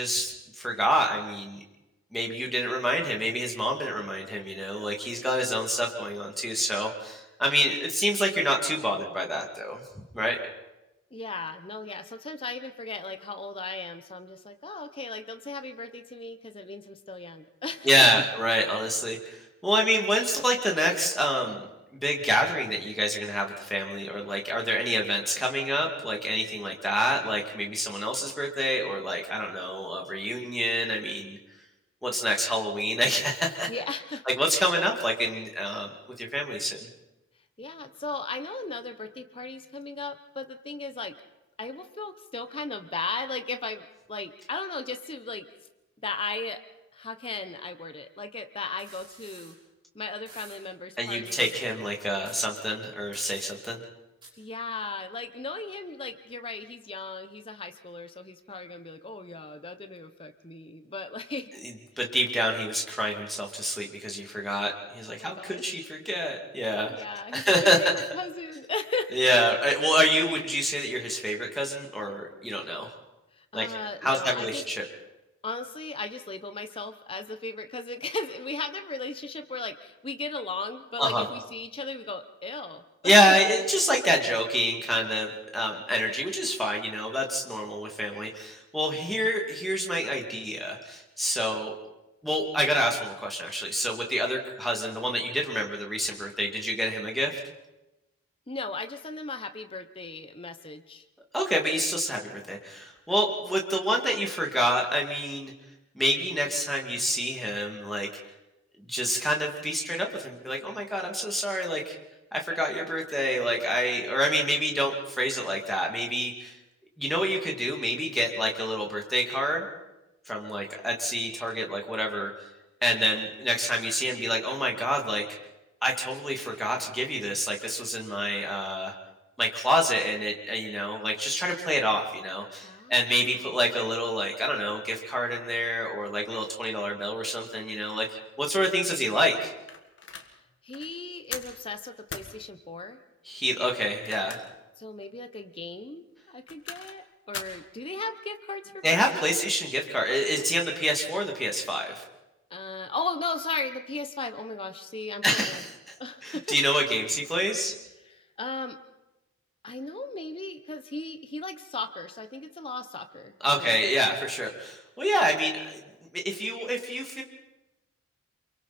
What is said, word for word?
just forgot. I mean, maybe you didn't remind him. Maybe his mom didn't remind him, you know? Like, he's got his own stuff going on too, so, I mean, it seems like you're not too bothered by that though, right? Yeah, no, yeah. Sometimes I even forget like how old I am, so I'm just like, "Oh, okay." Like, don't say happy birthday to me because it means I'm still young. Yeah, right, honestly. Well, I mean, when's, like, the next, um, big gathering that you guys are gonna have with the family? Or, like, are there any events coming up? Like, anything like that? Like, maybe someone else's birthday or, like, I don't know, a reunion? I mean, what's next? Halloween, I guess? Yeah. Like, what's coming up, like, in, um with your family soon? Yeah, so I know another birthday party is coming up, but the thing is, like, I will feel still kind of bad, like, if I like, I don't know, just to like s- that I how can I word it? Like it that I go to my other family members' And you party. take him, like, uh, something or say something? Yeah, like knowing him, like you're right, he's young, he's a high schooler, so he's probably gonna be like, "Oh yeah, that didn't affect me." But like, E but deep down, he was crying himself to sleep because you forgot. He's oh like, my "How could she gosh, forget?" Yeah. yeah, he's like my favorite cousin. Yeah, I well, are you would you say that you're his favorite cousin, or you don't know? Like, Uh, how's no, that I think relationship? honestly, I just label myself as the favorite cousin because we have that relationship where like we get along, but like if we Uh-huh. see each other, we go, "Ew." Yeah, it's just like that joking kind of, um, energy, which is fine, you know, that's normal with family. Well, here here's my idea. So well, I gotta ask one more question, actually. So with the other cousin, the one that you did remember the recent birthday, did you get him a gift? No, I just send them a happy birthday message. Okay, but you still said happy birthday. Well, with the one that you forgot, I mean, maybe next time you see him, like, just kind of be straight up with him. Be like, "Oh my god, I'm so sorry. Like, I forgot your birthday. Like, I," or I mean, maybe don't phrase it like that. Maybe you know what you could do? Maybe get like a little birthday card from like Etsy, Target, like whatever, and then next time you see him, be like, "Oh my god, like I totally forgot to give you this. Like this was in my uh my closet, and it, uh, you know, like just try to play it off, you know." And maybe put like a little like I don't know gift card in there or like a little twenty dollar bill or something, you know. Like what sort of things does he like? He is obsessed with the PlayStation four, He okay, yeah. so maybe like a game I could get. Or do they have gift cards for They have PlayStation? PlayStation gift card. I- Is he on the P S four or the P S five? Uh oh no, sorry, the P S five. Oh my gosh, see, I'm so old. Do you know what games he plays? um, I know maybe because he he likes soccer, so I think it's a lot of soccer. Okay, yeah, for sure. Well, yeah, I mean, uh, if you if you feel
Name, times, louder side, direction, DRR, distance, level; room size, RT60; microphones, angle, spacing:
voice 1, 0.0-1.6 2.1-9.8 10.1-10.4 17.8-21.6 21.9-31.4 32.0-33.7 34.3-36.9 51.0-53.8 61.6-66.9 67.3-68.1 69.1-72.9 73.5-73.7 74.0-74.8 81.0-81.3 83.0-91.7 92.2-97.4 101.3-105.5 105.9-108.1 108.8-112.0 112.3-116.6 117.0-119.6 120.3-122.3 122.8-125.2 125.8-128.9 129.4-138.1 138.4-139.5 143.2-144.4 148.8-152.0 155.2-155.9 156.2-157.7 163.4-165.8 166.1-167.2, equal, ahead, 0 dB, 2.5 m, -27 dB
voice 2, 11.1-18.1 33.7-34.2 34.5-34.6 37.6-41.1 41.6-45.5 46.0-46.6 46.9-49.5 49.9-51.5 54.4-61.5 65.2-65.8 66.8-69.1 73.4-74.6 75.4-83.1 98.5-101.0 132.6-132.9 133.2-133.5 140.6-143.0 144.8-149.0 149.3-149.5 152.5-155.6 156.0-156.6 158.0-158.8 159.6-163.8, left 3 dB, 25° left, 9 dB, 1.0 m, -36 dB
sound 1, 48.8-49.5 50.3-50.6 51.3-51.6 52.2-52.5 53.1-53.5 54.2-54.3, right 3 dB, 25° right, 4.7 m, -48 dB
sound 2, 139.7-140.3 140.7-140.9 141.3-141.6 142.1-142.3 143.8-144.6 145.0-145.1 146.2-147.0 147.3-147.6, left 6 dB, 60° left, 1.6 m, -39 dB
28.0 x 23.0 x 4.4 m, 0.98 s
head